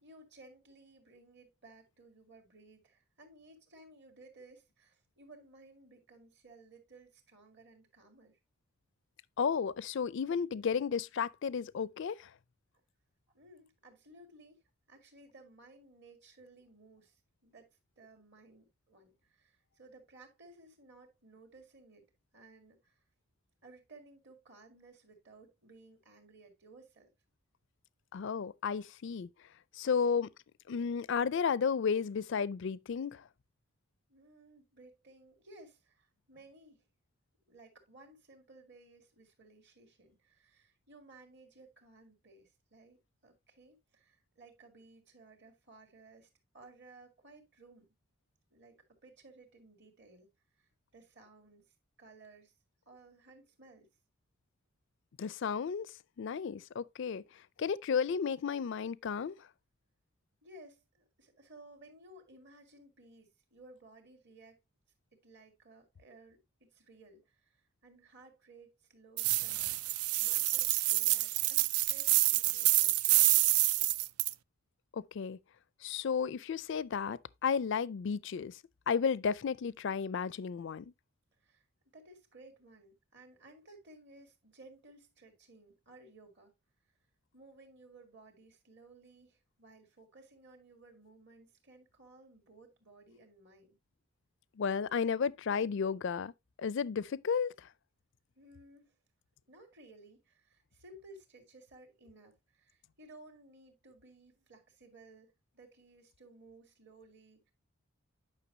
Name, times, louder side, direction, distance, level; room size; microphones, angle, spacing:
voice 1, 0.0-8.4 13.3-14.6 14.9-17.7 18.0-22.1 22.3-23.0 23.6-27.1 34.1-36.9 37.5-46.3 46.5-47.9 48.5-50.3 50.6-52.5 52.9-53.9 60.4-64.6 65.1-73.1 81.4-81.6 81.9-86.5 87.3-93.8 98.4-99.0 99.5-107.5, right 2 dB, 50° right, 2.5 m, -58 dB
voice 2, 9.4-12.3 28.1-29.3 29.7-30.3 30.7-33.2 55.2-55.9 56.2-59.5 74.9-75.4 75.8-78.6 78.9-80.9 94.6-96.3 96.6-97.7, left 6 dB, 55° left, 0.4 m, -33 dB
sound 1, 69.2-74.3, right 17 dB, 85° right, 0.4 m, -28 dB
9.9 x 5.7 x 2.8 m
head